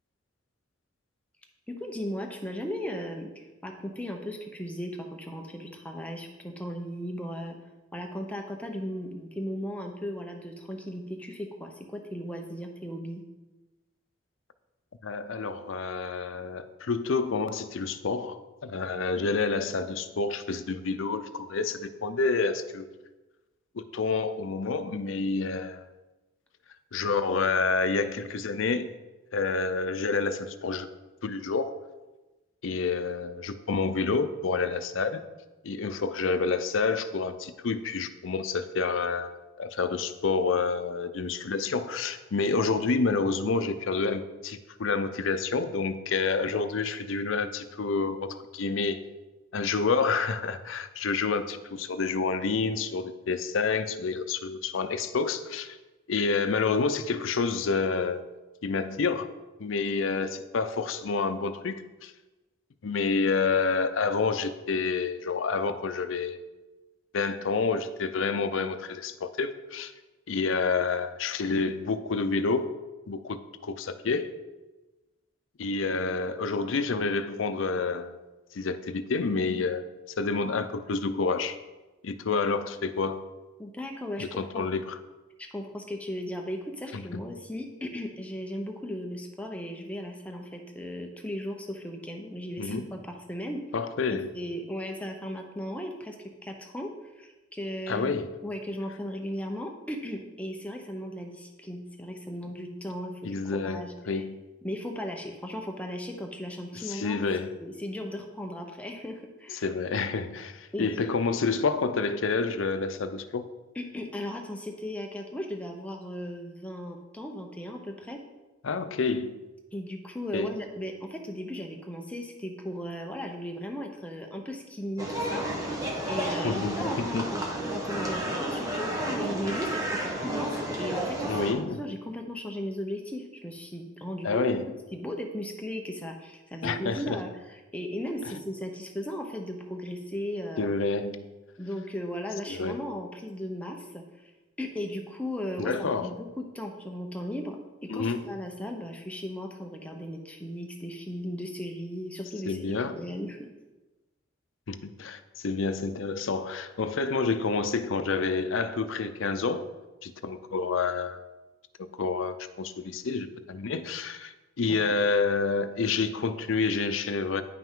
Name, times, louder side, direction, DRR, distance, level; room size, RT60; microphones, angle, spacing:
voice 1, 1.7-7.6 7.9-13.2 83.6-84.7 85.4-93.6 94.1-96.2 96.4-104.2 104.6-107.2 107.6-109.6 110.7-111.0 113.7-118.2 119.7-127.4 127.7-134.4 134.9-140.7 141.6-144.0 144.6-152.6 152.9-153.5 164.7-165.0, equal, 5° left, 2 dB, 0.7 m, -36 dB
voice 2, 15.0-18.4 18.6-22.9 23.8-25.8 26.9-28.9 29.3-30.9 31.2-31.7 32.6-35.2 35.6-49.0 49.5-55.8 56.1-58.3 58.6-59.3 59.6-62.1 62.8-66.4 67.1-69.9 70.3-72.7 73.1-74.3 75.6-78.1 78.5-79.8 80.2-81.6 82.0-83.2 84.2-85.0 86.9-87.2 92.6-92.9 93.7-94.3 97.9-98.3 103.2-104.4 106.7-107.5 109.5-113.4 118.6-119.4 120.3-120.6 126.4-127.3 131.3-131.8 134.2-134.7 136.6-137.2 140.6-141.3 142.5-142.8 145.6-146.2 147.9-148.2 152.5-153.0 154.7-159.7 160.0-161.2 162.0-167.4, left 4 dB, 80° left, 11 dB, 0.5 m, -28 dB
sound 1, 125.0-131.5, right 1 dB, 15° right, 1.0 m, -31 dB
9.9 x 5.8 x 3.7 m, 1.1 s
head